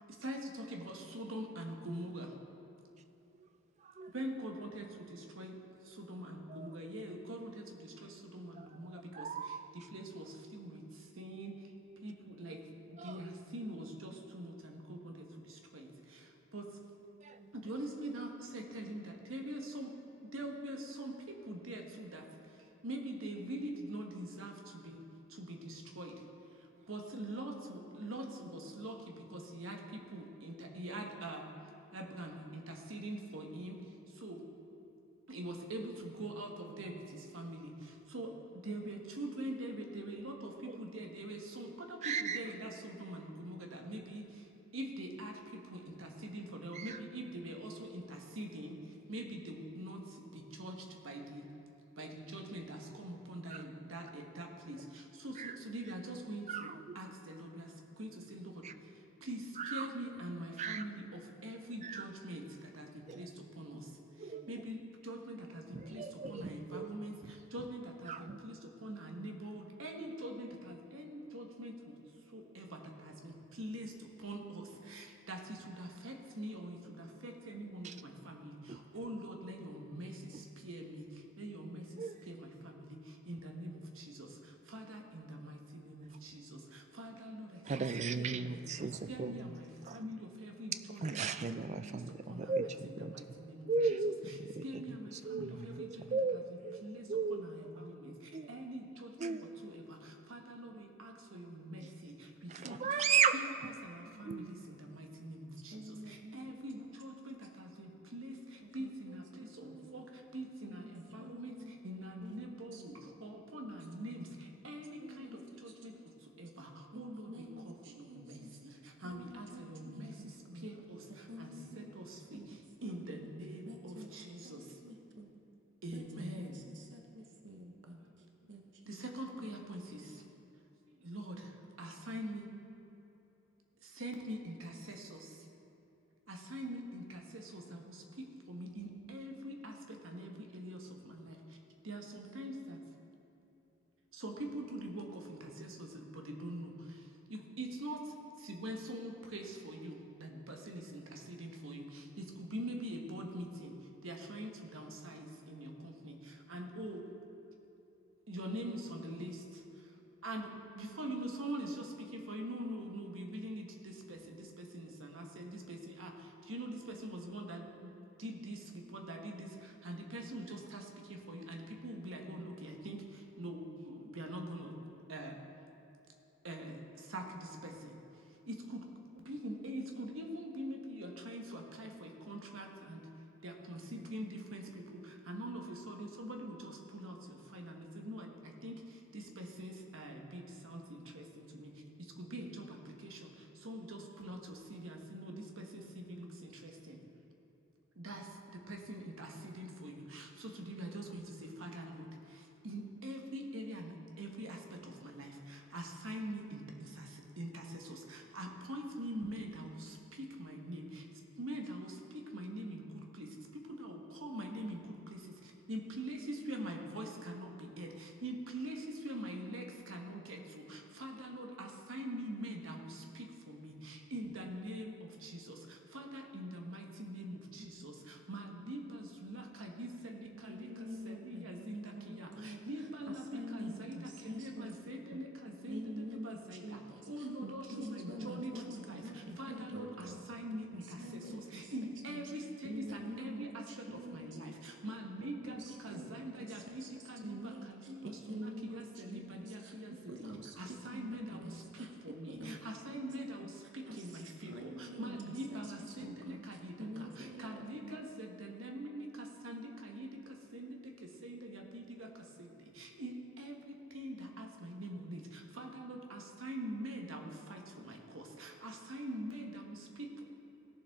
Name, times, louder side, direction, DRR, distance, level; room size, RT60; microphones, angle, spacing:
voice 1, 0.1-2.3 4.1-5.6 5.8-11.7 12.0-12.6 12.9-16.8 17.5-19.9 20.3-25.0 25.3-26.2 26.5-31.5 31.9-34.4 35.3-51.4 52.0-56.7 56.9-72.0 72.2-87.9 88.2-88.6 89.1-94.0 94.3-94.4 94.6-102.9 103.3-115.9 116.2-121.5 121.8-124.8 125.8-126.6 128.0-128.3 128.9-130.4 130.8-132.5 133.8-135.5 136.3-141.6 141.8-142.8 144.1-157.0 158.3-160.0 160.2-160.5 160.7-167.9 168.2-174.7 175.1-175.4 176.4-178.8 179.1-183.1 183.4-197.0 197.9-236.8 237.1-250.3 250.6-270.2, right 1 dB, 85° right, 2 dB, 1.3 m, -44 dB
voice 2, 3.8-4.1 6.5-6.7 8.6-9.7 13.0-13.2 17.2-17.5 40.7-40.8 42.0-42.4 46.7-47.0 53.5-53.6 55.4-55.6 56.5-57.0 58.6-58.7 59.6-59.9 60.6-60.8 61.8-62.1 63.1-63.3 64.2-64.5 65.7-66.9 68.1-68.4 77.8-77.9 78.7-78.8 82.0-82.2 87.7-89.5 89.9-90.0 91.0-93.1 93.7-94.8 95.2-96.8 97.1-97.5 98.3-98.5 99.2-99.5 101.8-101.9 102.5-103.4 104.2-104.5, right 5 dB, 35° right, 12 dB, 0.3 m, -36 dB
voice 3, 104.1-104.4 105.7-107.4 108.6-110.3 110.6-110.9 111.2-111.7 112.2-112.4 112.7-112.8 115.0-116.0 116.9-120.7 121.3-121.9 122.3-122.5 122.8-123.3 123.7-124.1 124.4-125.3 125.9-129.0 129.5-129.6 227.6-227.7 230.4-234.7 235.1-235.2 235.7-240.2 240.7-242.3 242.6-244.7 245.2-246.9 247.2-250.5 250.9-251.9 252.3-252.6 252.9-253.0 253.9-258.0, right 1 dB, 60° right, 3 dB, 0.9 m, -48 dB
16.5 x 7.0 x 3.6 m, 2.9 s
head